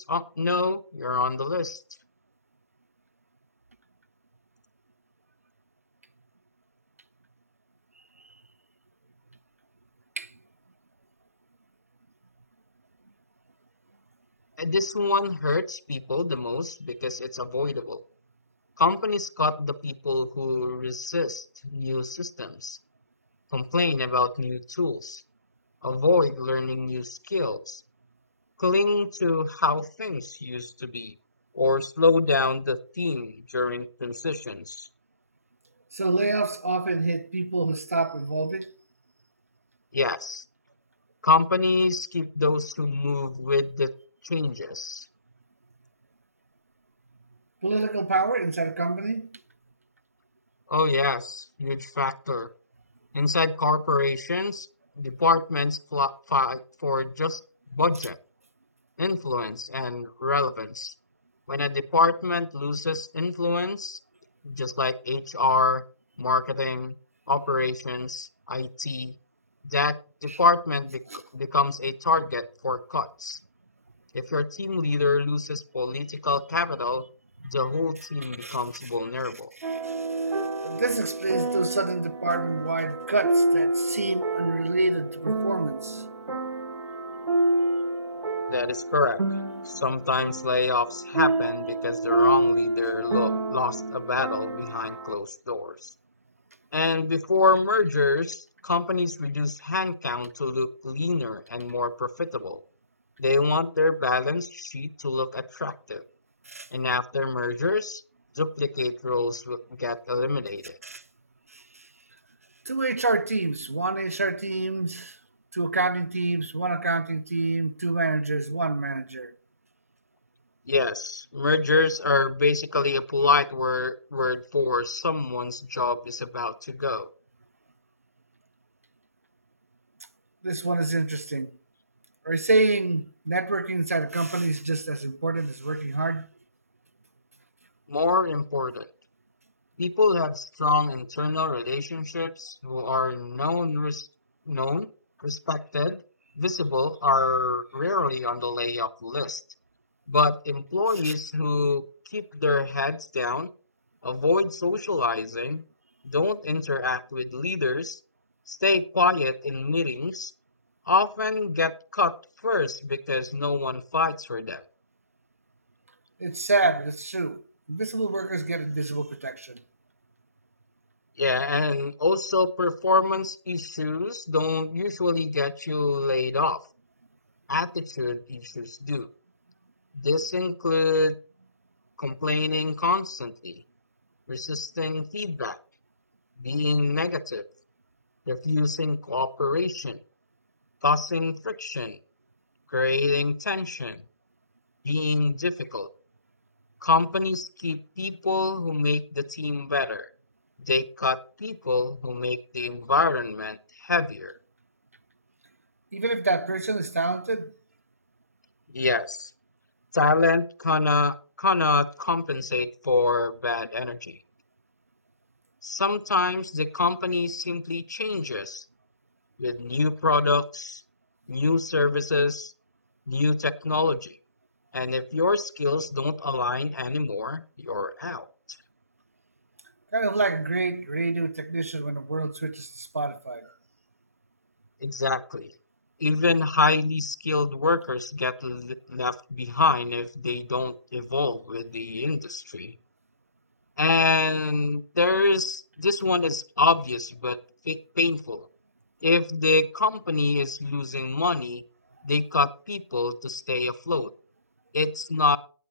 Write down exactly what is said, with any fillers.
Oh, no, you're on the list. And this one hurts people the most because it's avoidable. Companies cut the people who resist new systems, complain about new tools, avoid learning new skills, cling to how things used to be, or slow down the team during transitions. So layoffs often hit people who stop evolving. Yes, companies keep those who move with the changes. Political power inside a company. Oh, yes, huge factor. Inside corporations, departments fla- fight for just budget, influence, and relevance. When a department loses influence, just like H R, marketing, operations, I T, that department bec- becomes a target for cuts. If your team leader loses political capital, the whole team becomes vulnerable. This explains those sudden department-wide cuts that seem unrelated to performance. That is correct. Sometimes layoffs happen because the wrong leader lo- lost a battle behind closed doors. And before mergers, companies reduce hand count to look leaner and more profitable. They want their balance sheet to look attractive. And after mergers, duplicate roles will get eliminated. Two H R teams, one H R teams, two accounting teams, one accounting team, two managers, one manager. Yes, mergers are basically a polite word, word for someone's job is about to go. This one is interesting. Are you saying networking inside a company is just as important as working hard? More important, people have strong internal relationships who are known, res- known, respected, visible, are rarely on the layoff list. But employees who keep their heads down, avoid socializing, don't interact with leaders, stay quiet in meetings, often get cut first because no one fights for them. It's sad, but it's true. Invisible workers get invisible protection. Yeah, and also performance issues don't usually get you laid off. Attitude issues do. This include complaining constantly, resisting feedback, being negative, refusing cooperation, causing friction, creating tension, being difficult. Companies keep people who make the team better. They cut people who make the environment heavier. Even if that person is talented, Yes, talent cannot, cannot compensate for bad energy. Sometimes the company simply changes with new products, new services, new technology. And if your skills don't align anymore, you're out. kind of like a great radio technician when the world switches to Spotify. Exactly. Even highly skilled workers get l- left behind if they don't evolve with the industry. And there is this one is obvious but fa- painful. If the company is losing money, they cut people to stay afloat. It's not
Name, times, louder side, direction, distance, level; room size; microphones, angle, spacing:
voice 1, 0.0-1.8 14.6-18.0 18.8-22.8 23.5-25.2 25.8-27.8 28.6-31.1 31.5-34.9 39.9-40.4 41.2-43.9 44.2-45.0 50.7-52.5 53.1-54.7 55.0-57.4 57.7-58.2 59.0-60.9 61.5-64.0 64.4-65.8 66.2-67.0 67.3-69.1 69.6-73.4 74.1-77.1 77.4-79.5 88.5-89.2 89.6-95.9 96.7-102.6 103.2-106.0 106.7-108.0 108.4-110.8 120.7-127.1 137.9-138.9 139.8-144.1 144.5-144.9 145.2-146.0 146.4-149.4 150.1-151.8 152.1-153.5 154.0-155.6 156.0-158.0 158.5-160.3 160.9-162.1 162.4-164.6 171.2-176.6 177.5-179.1 179.9-181.2 182.0-183.6 184.3-185.6 186.4-187.4 188.3-190.0 190.8-192.0 192.7-194.0 194.8-195.9 196.8-200.1 200.6-204.3 208.7-209.3 209.9-214.2 215.6-218.6 219.4-220.8 221.3-222.5 223.1-224.1 224.7-228.3 234.8-235.5 236.0-242.7 243.8-247.4 247.6-248.5 249.0-251.6 252.0-254.1 254.7-255.4, left 3 dB, 40° left, 0.6 m, -26 dB
voice 2, 35.9-38.7 47.6-49.4 70.3-70.4 71.1-71.2 78.2-78.9 79.2-86.0 106.5-106.7 110.8-111.0 111.5-111.9 112.7-115.2 115.5-119.3 130.4-131.5 132.2-136.3 151.0-151.1 166.2-167.4 167.7-169.6 205.9-207.5 229.9-233.5, right 2 dB, 30° right, 0.4 m, -27 dB
sound 1, 79.6-95.1, right 2 dB, 75° right, 1.9 m, -28 dB
17.5 x 7.5 x 3.0 m
hypercardioid pair, 180°, 15 cm